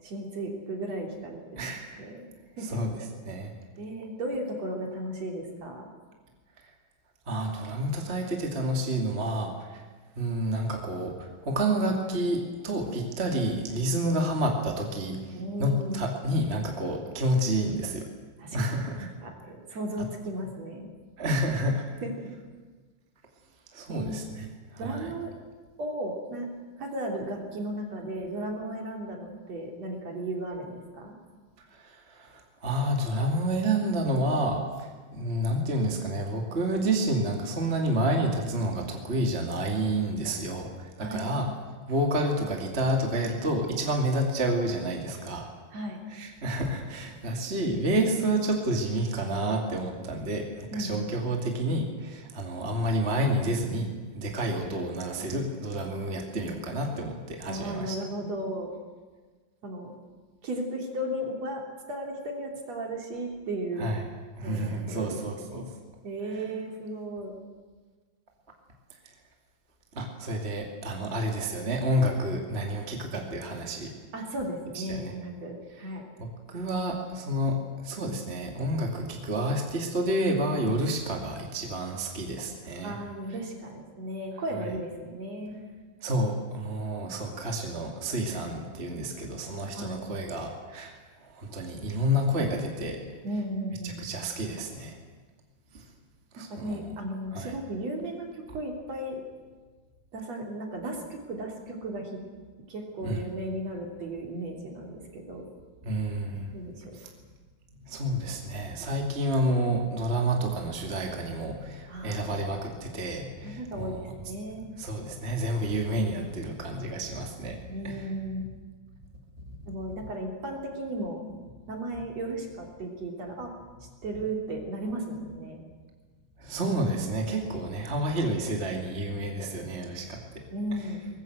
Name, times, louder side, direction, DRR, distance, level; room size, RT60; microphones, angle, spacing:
voice 1, 0.0-2.2 2.5-2.8 3.8-5.9 15.3-16.0 18.4-20.9 22.0-22.1 23.9-24.2 24.8-25.3 25.8-26.5 26.8-31.2 41.0-41.2 45.7-46.0 50.7-51.1 57.5-58.7 59.6-59.9 60.4-61.6 61.9-63.9 64.4-65.6 66.0-67.3 74.1-76.0 82.8-85.6 89.7-90.0 93.2-94.0 96.4-99.2 100.1-102.2 102.7-105.5 106.5-107.0 111.9-112.5 113.4-114.7 117.7-118.5 119.7-121.2 121.7-123.6 124.0-125.6 130.5-131.1, right 1 dB, 45° right, 1 dB, 3.9 m, -35 dB
voice 2, 1.6-2.0 2.6-3.5 7.3-9.8 10.1-18.1 18.5-19.1 21.2-21.8 23.7-24.5 24.8-25.1 31.7-41.5 41.9-45.5 46.1-58.0 63.8-64.0 64.4-65.7 69.9-73.9 74.7-75.1 76.2-83.0 86.0-93.0 93.8-95.0 95.7-95.8 96.3-96.8 97.3-97.5 98.5-98.6 103.0-103.2 105.8-106.6 107.9-114.1 114.8-118.0 119.5-119.6 126.4-130.4, right 1 dB, 20° right, 1 dB, 2.1 m, -29 dB
22.5 x 20.5 x 8.0 m, 1.4 s
omnidirectional pair, 4.4 m